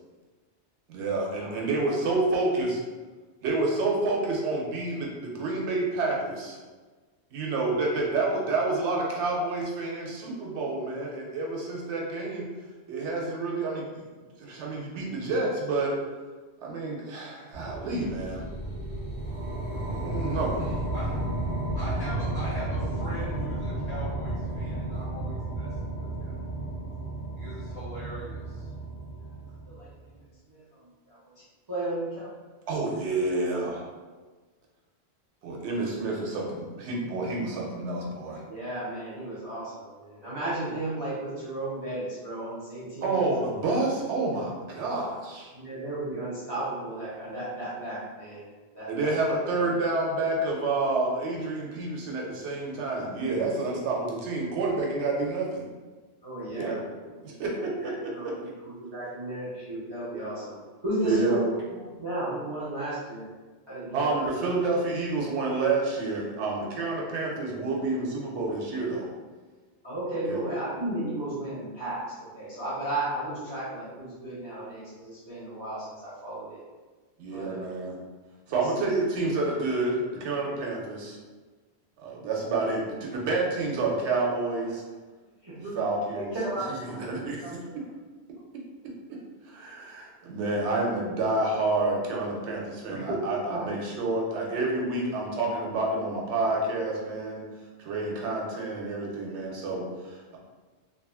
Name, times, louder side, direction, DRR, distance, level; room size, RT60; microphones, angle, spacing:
voice 1, 0.9-2.8 3.4-6.6 7.3-12.5 12.9-14.0 14.4-16.0 16.6-18.4 19.7-20.7 32.7-33.9 35.4-38.4 43.0-45.5 48.9-55.7 56.5-56.8 57.2-58.3 61.0-61.5 63.9-69.1 70.2-70.4 77.2-78.0 78.5-81.2 82.0-84.8 85.8-86.3 86.9-87.8 88.8-97.4 97.8-100.4, right 3 dB, 85° right, -2 dB, 0.9 m, -29 dB
sound 1, 17.5-30.0, right 2 dB, 55° right, 0.9 m, -33 dB
voice 2, 21.7-26.4 27.3-28.7, equal, 25° left, -11 dB, 1.5 m, -41 dB
voice 3, 29.7-30.8 31.1-31.2 31.7-32.3 38.5-43.2 45.5-48.4 48.7-49.1 56.2-56.9 57.3-57.6 58.1-58.3 58.6-60.6 60.8-63.3 63.7-64.3 69.8-76.6 77.3-77.7 78.5-78.9 85.4-86.9 87.4-87.5 92.9-93.2 93.5-93.7, right 1 dB, 30° right, -11 dB, 0.6 m, -34 dB
2.8 x 2.4 x 2.3 m, 1.3 s
omnidirectional pair, 1.1 m